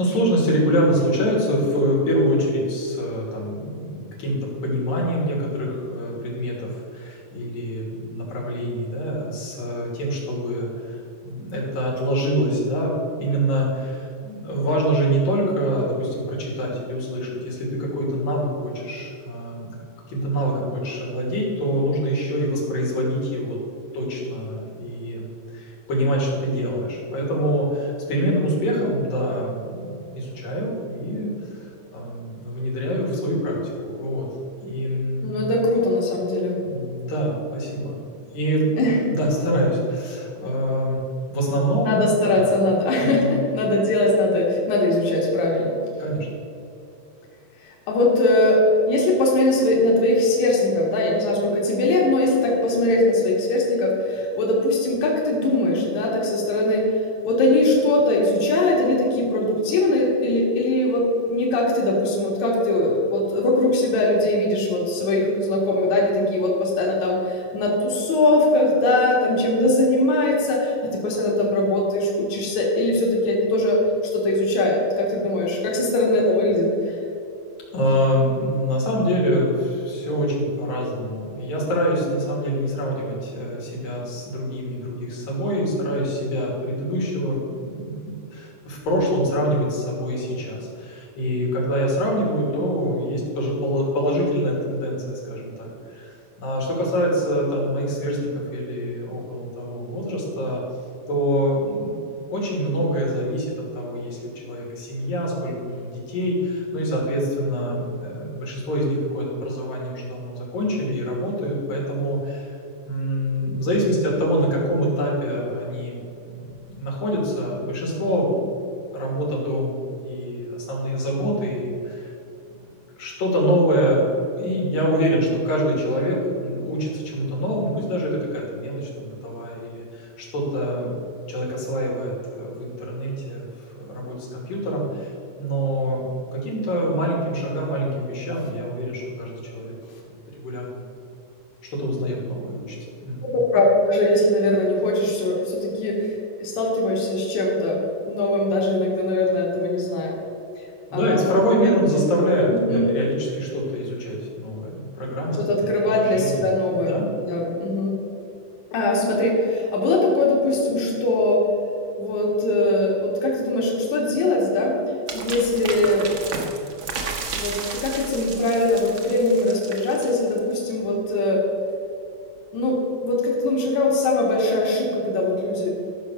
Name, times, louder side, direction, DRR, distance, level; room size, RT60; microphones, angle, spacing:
voice 1, 0.0-11.0 11.3-19.8 20.1-23.6 23.9-25.2 25.5-33.6 33.8-34.3 34.6-35.3 36.6-37.9 38.3-41.0 41.3-42.0 42.4-42.5 43.0-43.4 46.0-46.3 77.7-100.6 101.1-102.0 102.3-112.6 112.9-118.3 118.9-122.1 123.0-124.1 124.4-130.9 131.3-135.1 135.4-136.1 136.3-139.7 140.3-140.9 141.7-142.8 143.1-143.3 150.9-155.4 155.8-157.1, equal, 80° left, -3 dB, 4.4 m, -25 dB
voice 2, 35.2-36.6 38.8-39.0 41.8-45.7 47.6-56.9 57.2-73.8 74.1-77.0 143.2-146.1 146.4-147.8 148.1-150.2 150.9-151.3 151.6-151.7 152.5-152.9 155.4-158.0 158.7-161.4 162.0-164.8 165.1-166.1 167.4-171.5 172.5-175.7, left 2 dB, 60° left, -2 dB, 2.9 m, -21 dB
sound 1, 165.1-170.6, right 4 dB, 60° right, 1.4 m, -33 dB
13.5 x 6.6 x 6.4 m, 2.7 s
omnidirectional pair, 3.9 m